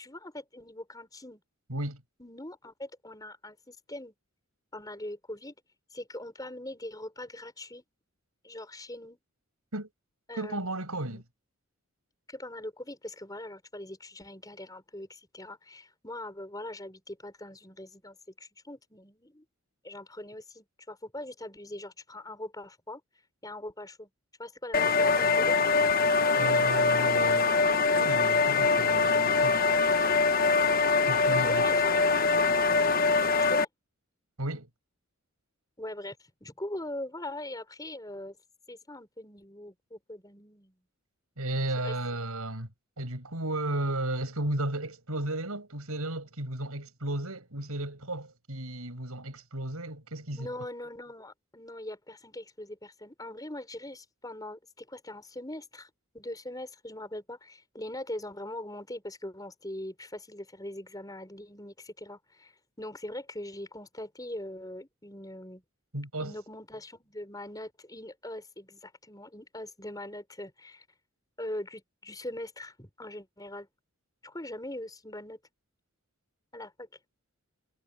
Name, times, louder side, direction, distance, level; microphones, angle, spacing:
voice 1, 0.0-1.4 2.2-4.1 4.7-5.5 5.9-7.8 8.4-9.2 10.3-10.7 11.0-11.2 12.3-19.4 19.8-23.0 23.4-24.1 24.4-25.6 31.4-32.4 33.4-33.7 35.8-38.4 38.7-40.8 41.8-41.9 50.3-55.9 56.1-65.6 66.2-70.8 71.4-73.7 74.2-75.4 76.5-76.9, left 1 dB, 15° left, 5.7 m, -41 dB
voice 2, 1.7-2.0 9.7-9.9 10.4-11.2 26.4-27.6 27.9-30.0 31.1-31.6 34.4-34.7 41.4-42.7 43.0-50.5 65.9-66.3, right 1 dB, 80° right, 6.4 m, -34 dB
sound 1, 24.7-33.6, left 4 dB, 40° left, 1.1 m, -23 dB
head